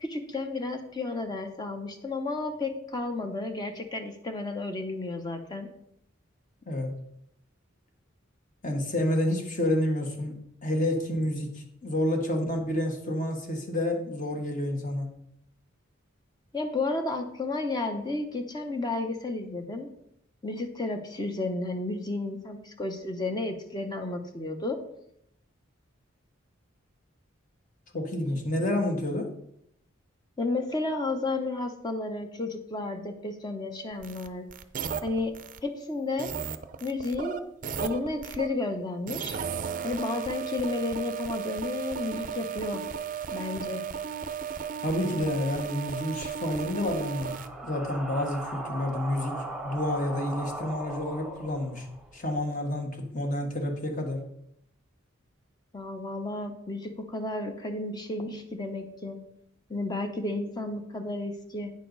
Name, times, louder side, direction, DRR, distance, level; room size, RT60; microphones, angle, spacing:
voice 1, 0.0-5.7 16.5-19.9 20.4-24.8 30.4-34.4 35.0-35.3 35.6-36.3 36.8-37.4 37.8-39.4 39.8-42.8 43.3-43.8 55.7-59.2 59.7-61.7, left 2 dB, 20° left, 5 dB, 0.8 m, -32 dB
voice 2, 8.6-10.4 10.6-15.1 27.9-29.3 44.8-47.4 47.6-51.9 52.1-54.2, left 1 dB, 40° left, 3 dB, 1.4 m, -29 dB
sound 1, 34.0-35.6 36.2-38.5 39.1-47.5, right 7 dB, 40° right, 0.5 m, -35 dB
sound 2, 46.6-52.3, right 2 dB, ahead, 1.1 m, -39 dB
9.3 x 6.6 x 3.9 m, 0.74 s
head